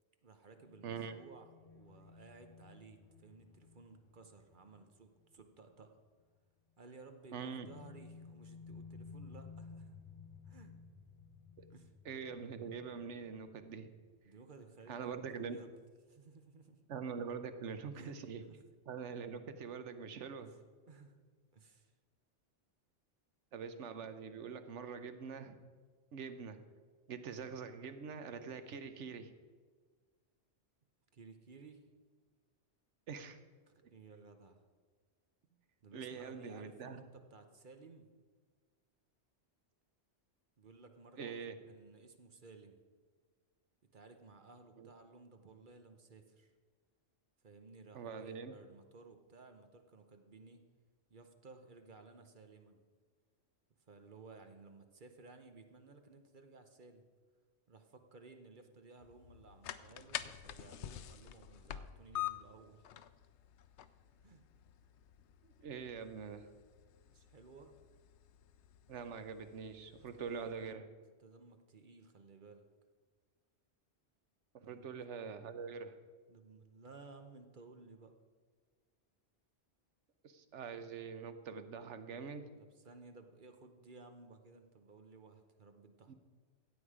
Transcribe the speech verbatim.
راح راكب امم. المشروع وقاعد عليه، فاهمني؟ التليفون اتكسر، عمل صوت صوت طقطقة. قال يا رب يبقى في امم. ظهري ومش الت- والتليفون لا. ايه يا ابني، ده جايبها منين النكت دي؟ دي ممكن انا تخليني برضك اللي ابيض. انا اللي برضك اللي نكتي انا اللي نكتي برضك مش حلوه. طب اسمع بقى، دي بيقول لك مره جبنه جبنه جيت تزغزغ جبنه قالت لها كيري كيري. كيري كيري. ايه يا جدع؟ ده ليه يا بيسمعني. ابني عارف النكتة بردها؟ بتاعت سالم؟ بيقول لك مرة واحد ايه. كان اسمه سالم اتعارك مع أهله بتاع، قال لهم ده والله لا مسافر، فاهمني؟ راح رايح وبعدين. المطار وبتاع، المطار كانوا كاتبين ايه؟ يافطة ارجع لنا سالما. فاللي هو يعني لما تسافر يعني بيتمنى لك ان انت ترجع سالم. راح فكر ايه؟ ان اليافطة دي اهله هم اللي عملوها له، راح رجع لهم قال لهم هم زعلتوني ليه من الأول. ايه يا ابني؟ مش حلوة؟ لا ما عجبتنيش، المفروض تقول لي واحده غيرها. انت دمك تقيل، خلي بالك. المفروض تقول لي حاجه غيرها. دم لا يا عم، انت قول لي بقى. بس عايز ايه نكته بتضحك جامد؟ طب ثانية، ده ايه؟ خد دي يا عم، بعد كده انت بقول لي واحدة يا رب تضحك.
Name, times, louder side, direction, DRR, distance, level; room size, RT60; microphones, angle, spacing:
voice 1, 0.2-1.4 1.7-5.9 6.8-10.0 10.4-10.7 11.7-11.9 14.2-15.8 16.1-16.8 17.9-18.1 18.5-18.6 20.5-20.6 20.9-21.2 21.5-21.9 31.1-31.8 33.7-34.6 35.8-38.1 40.6-42.8 43.9-46.5 47.4-50.6 51.1-52.8 53.9-57.0 57.7-62.9 64.2-64.4 67.1-67.7 70.1-70.8 71.2-72.7 74.6-74.9 76.3-78.1 82.5-86.1, right 3 dB, 45° right, 6 dB, 1.0 m, -57 dB
sound 1, 0.6-6.0 6.3-6.4 7.6-14.2, left 5 dB, 45° left, 1.4 m, -56 dB
voice 2, 0.8-1.2 7.3-7.7 12.0-13.9 14.9-15.6 16.9-18.4 18.9-20.5 23.5-25.6 26.1-26.6 27.1-29.3 33.1-33.4 33.8-33.9 35.9-37.0 41.2-41.6 44.8-44.9 47.9-48.5 65.4-66.5 68.9-70.8 74.7-76.0 80.2-82.5 86.1-86.2, right 6 dB, 85° right, 10 dB, 1.1 m, -44 dB
sound 2, 59.0-70.7, left 12 dB, 80° left, 0.9 m, -48 dB
15.0 x 8.4 x 4.9 m, 1.5 s
omnidirectional pair, 1.2 m